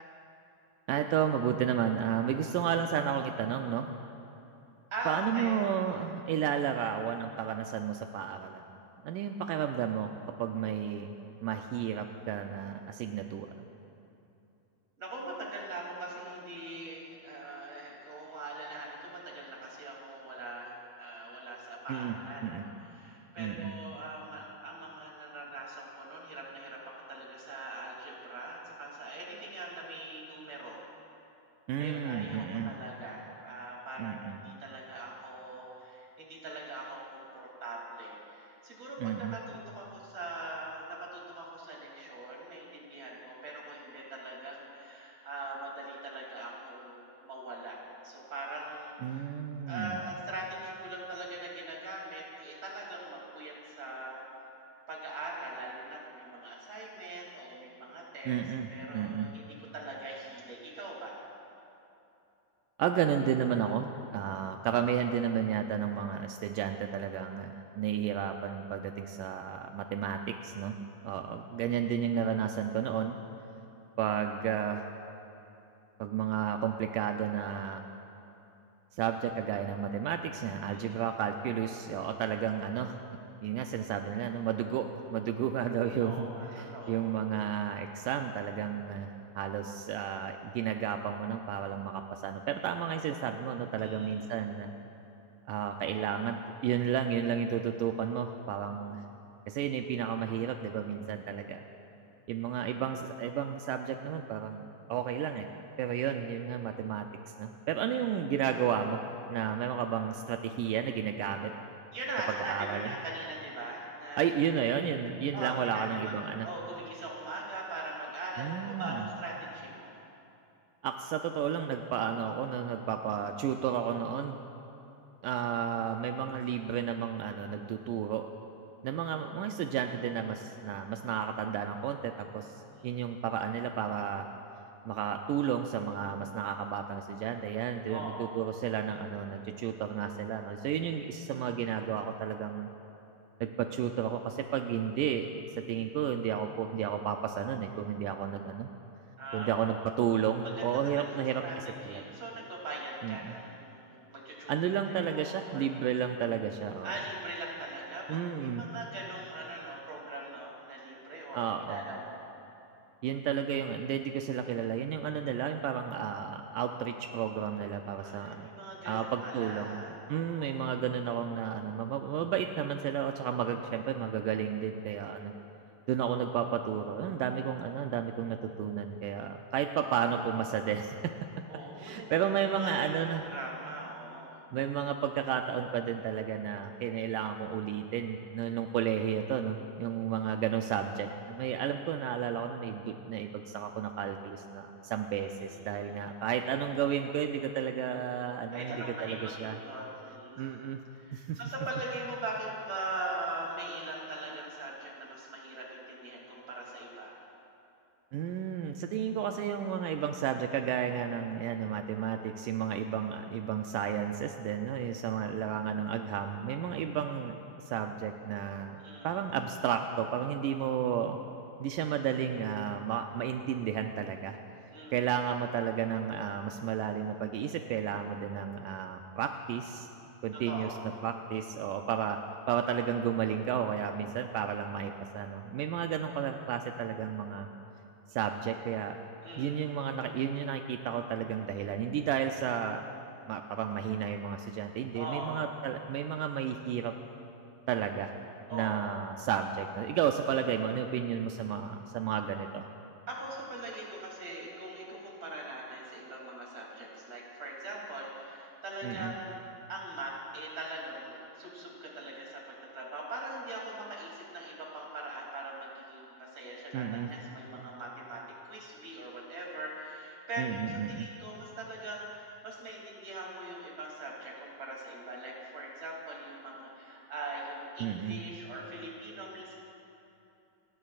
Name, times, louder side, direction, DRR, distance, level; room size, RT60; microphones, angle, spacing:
voice 1, 0.9-4.0 5.1-8.6 9.0-10.1 10.4-11.1 11.4-13.5 21.9-22.1 22.4-22.6 23.4-23.8 31.7-32.7 34.0-34.4 39.0-39.4 49.0-50.0 58.3-58.7 58.9-59.3 62.8-63.9 64.1-70.8 71.0-73.2 74.0-74.8 76.0-77.8 79.0-89.1 89.4-94.7 95.5-99.0 99.5-101.6 102.3-105.5 105.8-107.1 107.4-109.0 109.3-111.5 112.4-112.9 114.2-116.5 118.4-119.1 120.8-124.4 125.2-128.3 128.8-132.5 132.8-134.3 134.9-142.7 143.4-145.3 145.6-148.7 149.3-152.0 153.0-153.3 154.5-156.9 158.1-158.6 161.3-161.8 163.0-168.5 168.9-169.8 170.1-175.3 175.9-181.1 181.8-183.2 184.5-199.6 200.4-200.8 201.1-201.4 208.1-217.3 217.7-221.2 221.6-224.4 224.9-229.9 230.2-230.7 231.0-232.2 232.5-237.5 238.1-239.0 239.4-242.9 243.3-247.0 247.7-248.1 248.5-252.7 258.8-259.1 266.7-267.1 267.6-267.7 270.4-271.1 277.8-278.2, right 9 dB, 80° right, 5 dB, 1.9 m, -32 dB
voice 2, 4.9-5.6 5.9-6.1 15.0-30.8 31.8-47.8 48.0-49.3 49.7-54.2 54.9-58.4 58.7-61.2 80.7-81.0 86.0-87.2 93.8-94.2 111.9-114.3 115.3-116.1 116.4-119.9 132.7-132.9 137.9-138.4 149.2-149.8 150.4-154.5 154.9-155.8 156.8-162.2 168.0-170.7 181.5-182.2 182.6-184.4 195.2-195.8 198.5-200.6 200.9-207.1 218.8-219.2 224.7-225.0 230.3-230.9 239.2-239.7 244.9-245.5 248.5-249.0 253.1-279.5, right 2 dB, 40° right, -3 dB, 3.7 m, -41 dB
29.5 x 19.0 x 2.5 m, 2.8 s
omnidirectional pair, 4.3 m